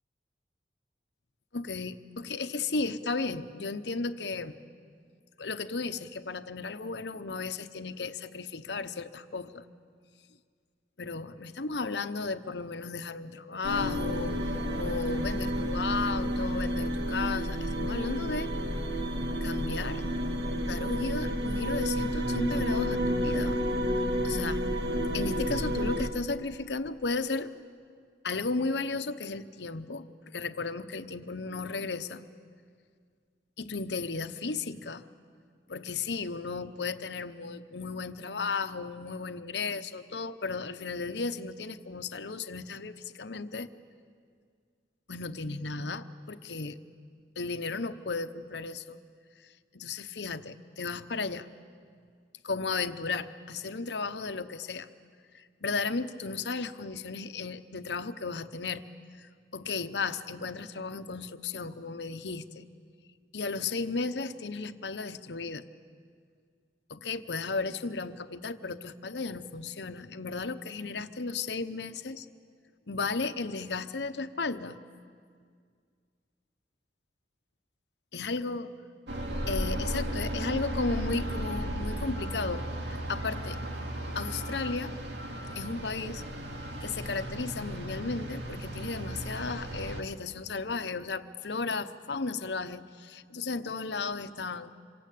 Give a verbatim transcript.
Ok, ok, es que sí, está bien. Yo entiendo que lo que tú dices, que para tener algo bueno uno a veces tiene que sacrificar ciertas cosas, pero no estamos hablando de por lo menos dejar un trabajo o vender tu auto, vender tu casa, estamos hablando de cambiar, dar un giro, un giro de ciento ochenta grados a tu vida. O sea, en este caso tú lo que estás sacrificando puede ser algo muy valioso que es el tiempo, porque recordemos que el tiempo no regresa, y tu integridad física, porque sí, uno puede tener muy, muy buen trabajo, un muy buen ingreso, todo, pero al final del día si no tienes como salud, si no estás bien físicamente, pues no tienes nada, porque el dinero no puede comprar eso. Entonces fíjate, te vas para allá, como aventurar, hacer un trabajo de lo que sea. Verdaderamente tú no sabes las condiciones eh, de trabajo que vas a tener. Ok, vas, encuentras trabajo en construcción, como me dijiste, y a los seis meses tienes la espalda destruida. Ok, puedes haber hecho un gran capital, pero tu espalda ya no funciona. En verdad lo que generaste en los seis meses vale el desgaste de tu espalda. Es algo, eh, exacto, es algo como muy, como muy complicado. Aparte, Australia es un país que se caracteriza mundialmente porque tiene demasiada eh, vegetación salvaje, o sea, flora, fauna salvaje. Entonces en todos lados están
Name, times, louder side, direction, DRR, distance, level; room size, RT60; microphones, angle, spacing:
voice 1, 1.5-4.5 5.4-9.7 11.0-14.3 14.8-18.5 19.4-20.0 20.7-23.6 24.2-24.6 25.1-27.5 28.2-30.1 30.3-32.2 33.6-35.0 35.7-43.7 45.1-46.8 47.4-49.0 49.7-51.5 52.4-54.9 55.3-58.8 59.1-62.7 63.3-65.6 66.9-72.3 72.9-74.8 78.1-78.7 79.5-83.7 84.1-84.9 85.5-86.2 86.8-94.7, left 4 dB, 80° left, 10 dB, 1.0 m, -34 dB
sound 1, 13.6-26.1, equal, 75° right, 1.8 m, -30 dB
sound 2, 13.8-20.0, equal, 35° left, 3.2 m, -47 dB
sound 3, 79.1-90.0, right 1 dB, 90° right, 2.3 m, -35 dB
27.0 x 24.0 x 8.5 m, 2.1 s
head